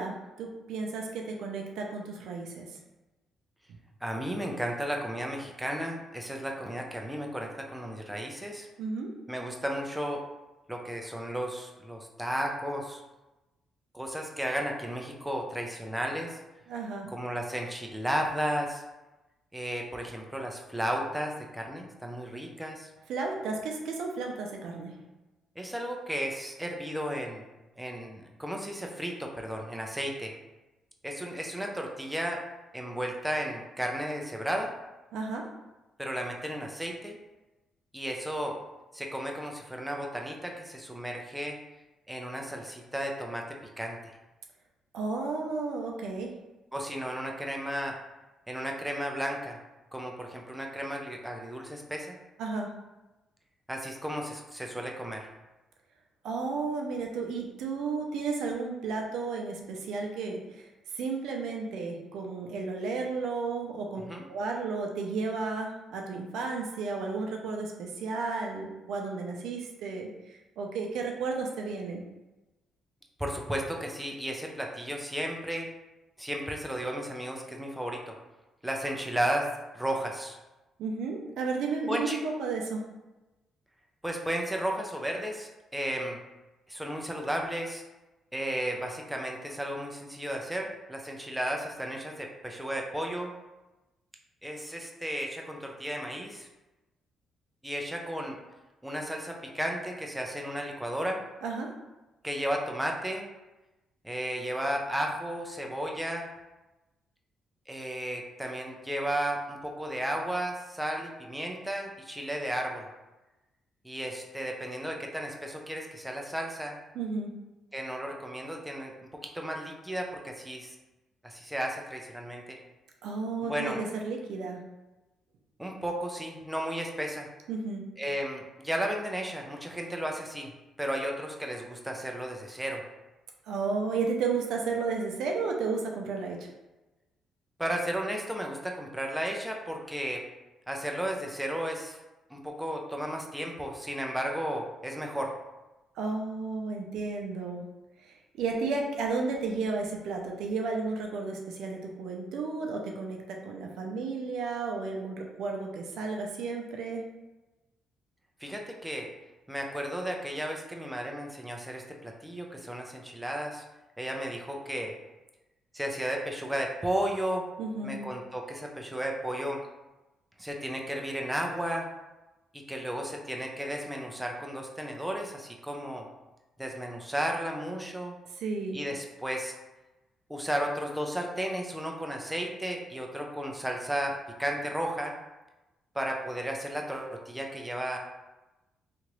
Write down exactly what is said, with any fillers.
tú piensas que te conecta con tus raíces? A mí me encanta la comida mexicana, esa es la comida que a mí me conecta con mis raíces. Ujú. Me gusta mucho lo que son los, los tacos, cosas que hagan aquí en México tradicionales, Ajá. como las enchiladas, eh, por ejemplo, las flautas de carne, están muy ricas. Flautas, ¿qué es qué son flautas de carne? Es algo que es hervido en, en, ¿cómo se dice? Frito, perdón, en aceite. Es un, es una tortilla envuelta en carne deshebrada, Ajá. pero la meten en aceite y eso se come como si fuera una botanita que se sumerge en una salsita de tomate picante. Oh, okey. O si no, en una crema, en una crema blanca, como por ejemplo una crema agri- agridulce espesa. Ajá. Así es como se, se suele comer. Oh, mira tú, ¿y tú tienes algún plato en especial que simplemente con el olerlo o con Ujú. probarlo te lleva a tu infancia o algún recuerdo especial o a donde naciste? ¿O qué qué recuerdos te vienen? Por supuesto que sí, y ese platillo siempre, siempre se lo digo a mis amigos que es mi favorito. Las enchiladas rojas. Ujú. A ver, dime O dime un enchi- poco de eso. pues pueden ser rojas o verdes, em, son muy saludables, eh, básicamente es algo muy sencillo de hacer. Las enchiladas están hechas de pechuga de pollo, es este, hecha con tortilla de maíz y hecha con una salsa picante que se hace en una licuadora, Ajá. que lleva tomate, eh, lleva ajo, cebolla, eh, también lleva un poco de agua, sal y pimienta y chile de árbol. Y este, dependiendo de qué tan espeso quieres que sea la salsa, Ujú. que no lo recomiendo, tiene un poquito más líquida porque así, es- así se hace tradicionalmente. Oh, tiene que Bueno, ser líquida. un poco sí, no muy espesa. Ujú. Em, ya la venden hecha, mucha gente lo hace así, pero hay otros que les gusta hacerlo desde cero. Oh, ¿y a ti te gusta hacerlo desde cero o te gusta comprarla hecha? Para ser honesto, me gusta comprarla hecha porque hacerlo desde cero es un poco, toma más tiempo, sin embargo, es mejor. Oh, entiendo. ¿Y a ti a, a dónde te lleva ese plato? ¿Te lleva algún recuerdo especial de tu juventud o te conecta con la familia o algún recuerdo que salga siempre? Fíjate que me acuerdo de aquella vez que mi madre me enseñó a hacer este platillo, que son las enchiladas. Ella me dijo que se hacía de pechuga de pollo, me Ujú. contó que esa pechuga de pollo se tiene que hervir en agua y que luego se tiene que desmenuzar con dos tenedores, así como desmenuzarla mucho y Sí. después usar otros dos sartenes, uno con aceite y otro con salsa picante roja para poder hacer la tortilla que lleva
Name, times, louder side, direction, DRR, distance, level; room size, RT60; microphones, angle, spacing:
voice 1, 0.0-2.7 8.8-9.1 16.7-17.1 23.1-24.9 35.1-35.4 44.9-46.3 52.4-52.7 56.2-60.7 60.9-72.0 80.8-82.8 101.4-101.7 116.9-117.3 123.0-124.6 127.5-127.8 133.5-136.5 146.0-147.6 148.0-157.0 167.6-168.0 178.4-178.8, right 4 dB, 80° right, 1 dB, 0.5 m, -33 dB
voice 2, 4.0-8.7 9.3-10.2 10.7-13.0 13.9-16.4 17.1-18.8 19.5-22.9 25.6-27.5 27.8-30.3 31.0-32.4 32.7-34.7 36.0-37.2 37.9-38.6 38.9-41.6 42.1-43.5 43.8-44.0 46.7-48.0 48.5-49.6 49.9-52.2 53.7-55.3 64.1-64.2 73.2-75.7 76.2-78.2 78.6-79.5 79.7-80.4 81.9-82.2 84.0-86.2 86.7-87.8 88.3-93.3 94.4-96.5 97.6-98.4 98.8-101.2 102.2-103.2 104.0-106.3 107.7-112.9 113.8-116.8 117.7-118.9 119.2-120.7 121.2-122.6 123.4-123.8 125.6-127.3 128.0-130.5 130.8-132.8 137.6-140.2 140.7-142.0 142.3-145.3 158.4-159.1 159.5-163.6 164.0-164.9 165.7-167.5 167.8-169.6 170.4-171.9 172.7-176.1 176.6-178.2 178.7-179.5 180.3-185.1 185.9-188.0, equal, 5° right, 1 dB, 0.5 m, -34 dB
2.9 x 2.5 x 3.0 m, 1.1 s
cardioid pair, 90°, 0 cm